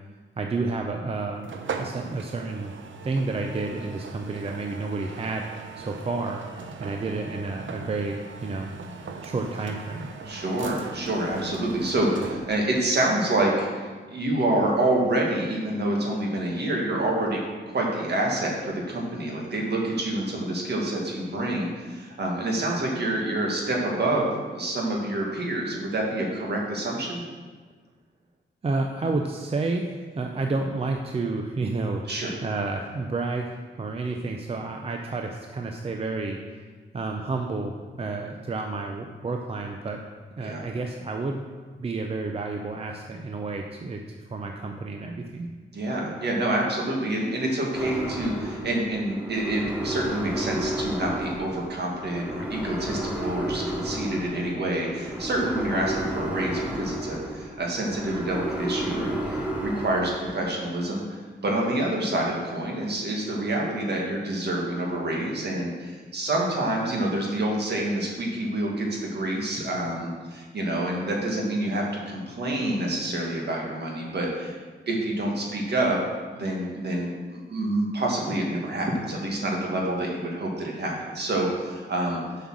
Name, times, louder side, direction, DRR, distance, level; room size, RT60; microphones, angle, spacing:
voice 1, 0.4-1.5 1.8-2.7 3.0-5.5 5.8-6.4 6.8-8.7 9.2-10.1 28.6-32.0 32.4-36.4 36.9-40.0 40.4-41.4 41.8-45.5, right 3 dB, 30° right, 3 dB, 0.5 m, -30 dB
sound 1, 1.4-12.7, right 4 dB, 85° right, 0.7 m, -39 dB
voice 2, 10.2-17.4 17.7-27.2 32.1-32.3 40.4-40.6 45.7-74.5 74.9-76.0 76.3-82.2, right 1 dB, 60° right, -1 dB, 1.8 m, -27 dB
sound 2, 47.8-60.3, right 1 dB, 5° right, 0.9 m, -32 dB
7.4 x 5.5 x 6.1 m, 1.5 s
wide cardioid pair, 160°, 19 cm